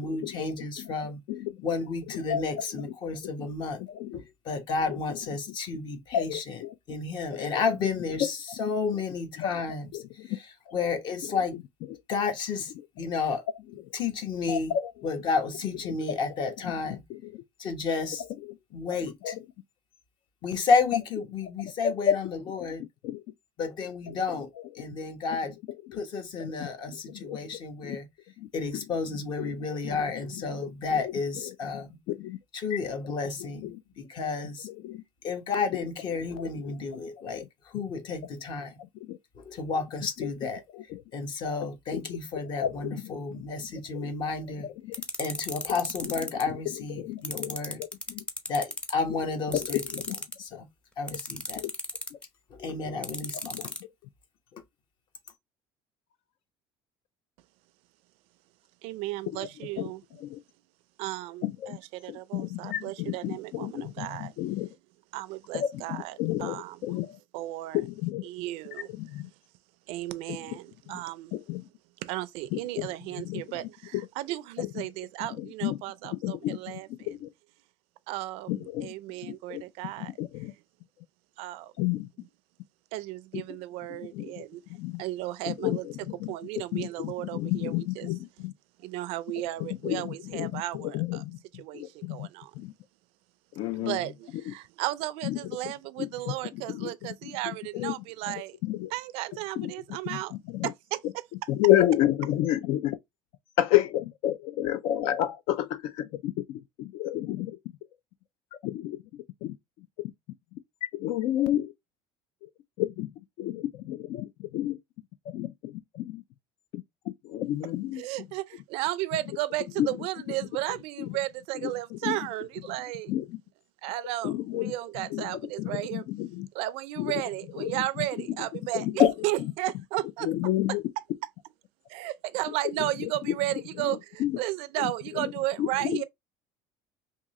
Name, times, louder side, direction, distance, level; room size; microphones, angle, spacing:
voice 1, 0.0-1.2 1.6-3.8 4.1-6.6 6.9-11.6 12.1-13.4 13.9-14.7 15.0-17.0 17.6-18.2 18.7-19.3 20.4-22.8 23.6-24.5 24.8-25.5 25.9-28.1 28.5-32.0 32.5-34.7 35.2-37.4 37.7-38.8 39.4-40.6 41.1-44.7 45.2-47.8 48.5-50.0 50.4-50.7 51.0-51.6 52.5-53.7 54.5-54.6, left 4 dB, 45° left, 1.1 m, -31 dB
voice 2, 6.1-6.7 7.4-7.5 9.4-9.5 9.9-10.0 10.3-10.4 14.5-14.9 19.2-19.3 21.8-22.2 23.0-23.2 26.4-26.7 27.0-27.4 27.8-28.0 29.4-29.5 29.8-30.0 32.1-32.4 32.7-32.8 33.6-33.7 34.6-35.0 39.1-39.2 40.9-41.0 41.9-42.0 42.6-42.9 44.0-44.1 47.0-47.6 48.1-48.2 49.9-50.1 51.6-51.7 59.8-59.9 60.3-60.4 61.4-61.8 62.1-63.7 64.0-64.1 64.4-64.7 65.5-65.7 66.2-66.5 66.8-67.1 67.7-68.2 69.0-69.3 71.5-71.6 72.8-72.9 73.3-73.4 74.6-74.7 75.6-75.8 76.2-76.6 77.1-77.3 78.5-78.9 79.5-79.6 80.2-80.5 81.8-82.1 84.2-84.3 84.8-85.0 85.5-85.8 86.1-86.3 86.7-88.5 89.8-90.0 90.3-90.6 90.9-91.3 91.7-92.3 92.6-92.7 93.6-94.0 96.3-96.4 96.7-96.9 97.7-97.9 98.6-98.9 99.6-99.7 100.1-100.2 100.5-100.7 101.5-103.0 103.6-106.3 106.8-107.6 108.6-109.0 109.4-109.5 111.0-111.7 112.8-113.1 113.4-114.3 114.5-114.8 115.3-116.2 116.7-116.8 117.3-118.0 119.8-119.9 122.0-122.1 123.1-123.2 124.2-124.7 125.1-125.2 125.6-126.5 127.6-127.7 129.0-129.1 130.3-130.8 134.2-134.4 135.6-135.7, left 12 dB, 65° left, 0.4 m, -29 dB
sound 1, 44.9-46.4 47.2-48.9 49.5-50.3 51.1-52.2 53.0-53.8, left 1 dB, 10° left, 0.6 m, -34 dB
voice 3, 58.8-60.2 61.0-64.3 65.1-67.0 67.3-67.8 68.2-69.2 69.9-71.3 72.0-77.2 78.1-80.1 80.4-80.5 81.4-81.7 82.2-82.3 82.9-84.6 85.0-88.2 88.8-91.2 91.5-92.5 93.7-98.6 98.9-100.3 100.6-101.3 117.6-123.1 123.8-126.0 126.5-130.3 130.7-131.0 131.9-136.0, right 16 dB, 70° right, 0.4 m, -34 dB
3.6 x 2.8 x 3.0 m
cardioid pair, 145°, 11 cm